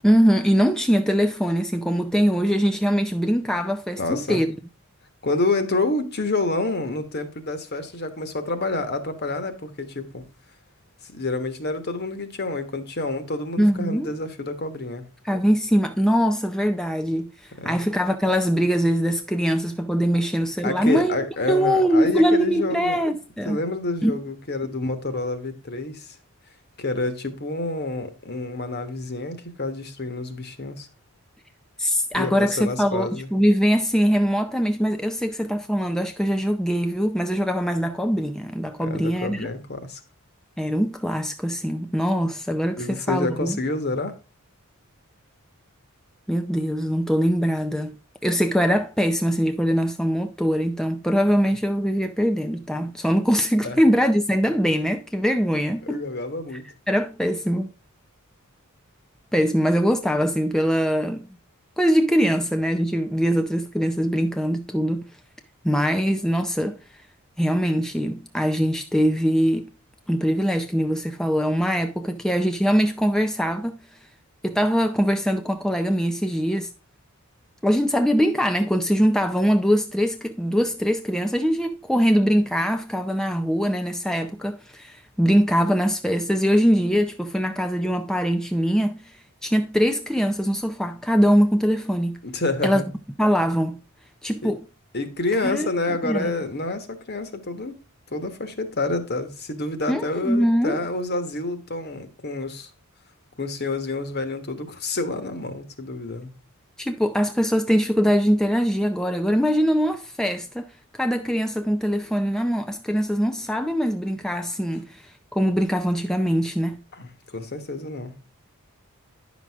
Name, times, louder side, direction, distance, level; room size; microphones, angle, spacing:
voice 1, 0.0-4.6 13.6-14.1 15.2-17.3 17.6-21.2 21.5-23.6 24.0-24.1 31.8-39.5 40.6-43.6 46.3-47.9 48.2-56.0 56.9-57.7 59.3-61.3 61.8-65.0 65.6-66.8 67.4-69.7 70.1-73.8 74.4-76.7 77.6-89.1 89.4-92.2 92.6-92.8 93.2-93.8 94.2-94.6 95.4-95.7 96.0-96.3 99.9-100.8 106.8-110.7 111.0-116.8, equal, 5° left, 0.5 m, -22 dB
voice 2, 4.0-4.4 5.2-10.3 11.0-15.0 17.5-17.8 20.6-23.0 23.4-26.2 26.8-30.9 32.1-33.3 38.8-40.0 42.8-44.1 53.6-53.8 55.8-56.7 92.2-92.8 94.4-94.5 94.9-97.7 98.1-102.7 103.4-106.3 116.9-118.1, left 2 dB, 45° left, 1.4 m, -28 dB
10.5 x 6.2 x 3.5 m
head